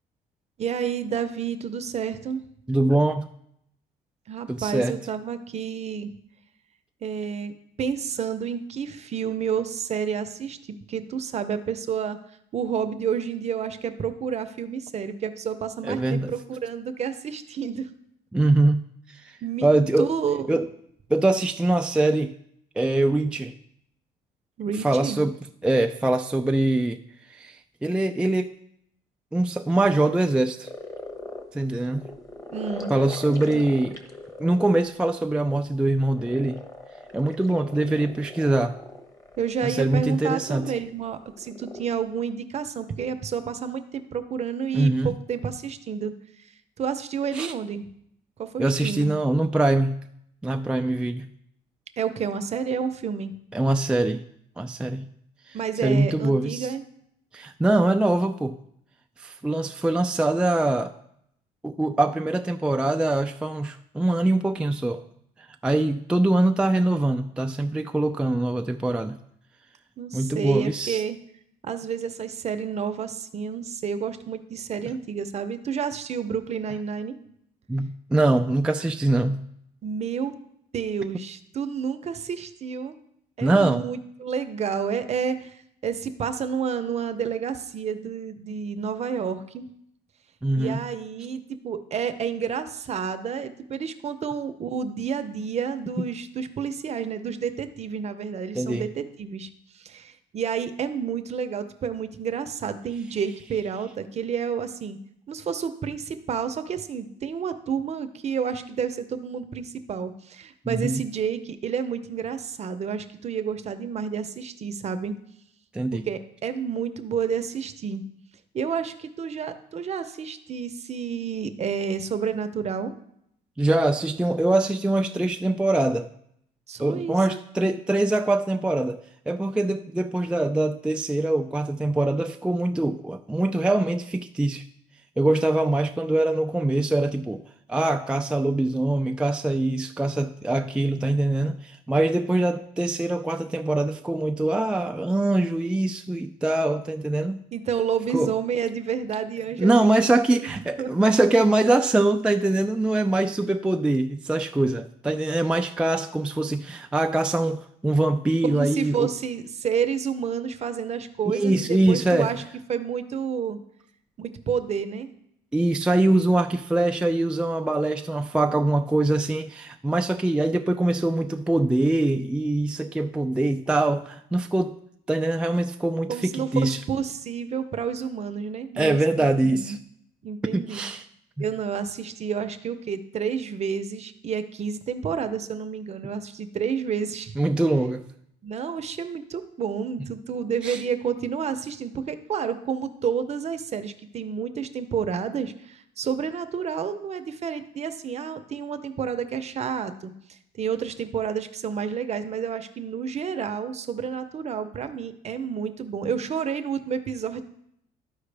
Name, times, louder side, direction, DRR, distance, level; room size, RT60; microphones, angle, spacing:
voice 1, 0.6-2.4 4.3-6.1 7.0-7.5 7.8-10.6 10.9-12.2 12.5-17.9 19.4-19.7 20.0-20.6 24.6-25.2 32.5-32.9 33.5-33.6 39.4-46.1 46.4-46.5 46.8-47.9 48.4-49.1 52.0-53.3 55.5-56.8 70.0-71.2 71.6-77.2 79.8-80.3 80.7-83.0 83.4-85.6 85.8-89.7 90.6-99.5 99.7-105.0 105.3-115.2 115.9-118.0 118.5-122.9 126.7-127.4 147.5-149.7 150.4-150.5 150.8-150.9 158.4-162.4 162.7-163.6 164.2-165.1 176.1-179.0 179.3-179.8 180.2-180.8 181.4-187.3 188.4-207.4, right 7 dB, 40° right, 10 dB, 0.7 m, -30 dB
voice 2, 2.7-3.3 4.5-5.0 15.8-16.3 18.3-18.8 19.1-20.1 20.5-20.7 21.1-22.3 22.8-23.5 24.8-25.4 25.6-27.0 27.3-28.5 29.3-30.7 31.5-32.0 32.9-34.0 34.4-36.6 37.1-38.8 39.6-40.7 44.7-45.1 47.3-47.5 48.6-50.0 50.4-51.3 53.5-54.2 54.6-55.1 55.5-56.7 57.3-58.6 59.2-60.9 61.6-65.0 65.6-69.2 70.1-71.0 77.7-79.4 83.4-83.8 90.4-90.8 98.6-98.9 110.7-111.0 115.7-116.1 123.6-126.1 126.8-134.6 135.2-137.4 137.7-147.4 148.1-148.3 149.6-159.1 161.3-162.3 165.5-174.8 175.1-176.8 178.8-179.8 180.5-181.1 181.4-181.5 187.4-188.1 190.6-190.8, right 2 dB, 5° right, 5 dB, 0.3 m, -23 dB
sound 1, 30.6-42.0, left 2 dB, 20° left, 1.1 m, -41 dB
13.0 x 4.6 x 3.4 m, 0.73 s
cardioid pair, 110°, 17 cm